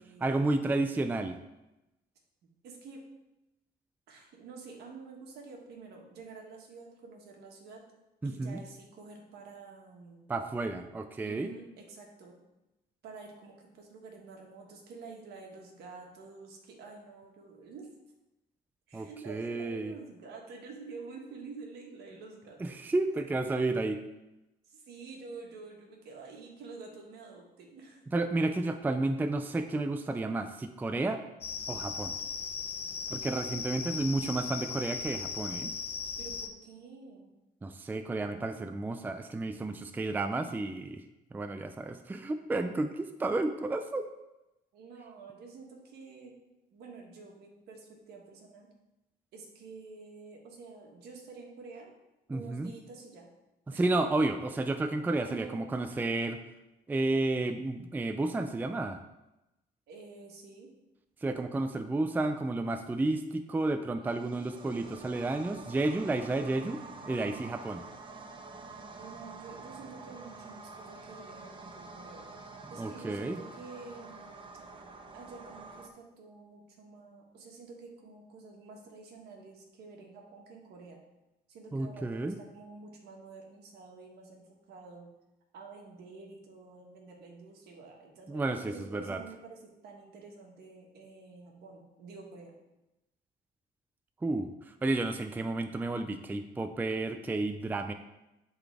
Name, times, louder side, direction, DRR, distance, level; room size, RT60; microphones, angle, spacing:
voice 1, 0.2-1.4 8.2-8.6 10.3-11.5 18.9-19.9 22.6-24.0 28.1-31.2 31.7-32.1 33.1-35.7 37.6-41.0 41.3-44.1 52.3-52.7 53.7-56.4 56.9-59.0 61.2-67.8 72.8-73.4 81.7-82.4 88.3-89.2 94.2-97.9, right 2 dB, 10° right, 8 dB, 0.4 m, -31 dB
voice 2, 2.6-3.0 4.1-7.8 8.2-10.3 11.2-12.4 13.0-17.9 18.9-22.8 23.1-23.2 24.6-28.0 36.2-37.3 44.7-46.3 46.7-48.7 49.3-51.9 52.3-53.3 53.7-53.8 55.2-55.6 59.9-60.7 67.2-67.6 68.9-72.3 72.7-74.3 75.1-81.0 81.5-85.1 85.5-92.5, right 4 dB, 75° right, 0 dB, 1.7 m, -49 dB
sound 1, 31.4-36.5, left 6 dB, 35° left, 0.7 m, -37 dB
sound 2, 64.0-75.9, right 3 dB, 30° right, 0.9 m, -48 dB
11.5 x 3.9 x 3.5 m, 0.96 s
cardioid pair, 110°, 17 cm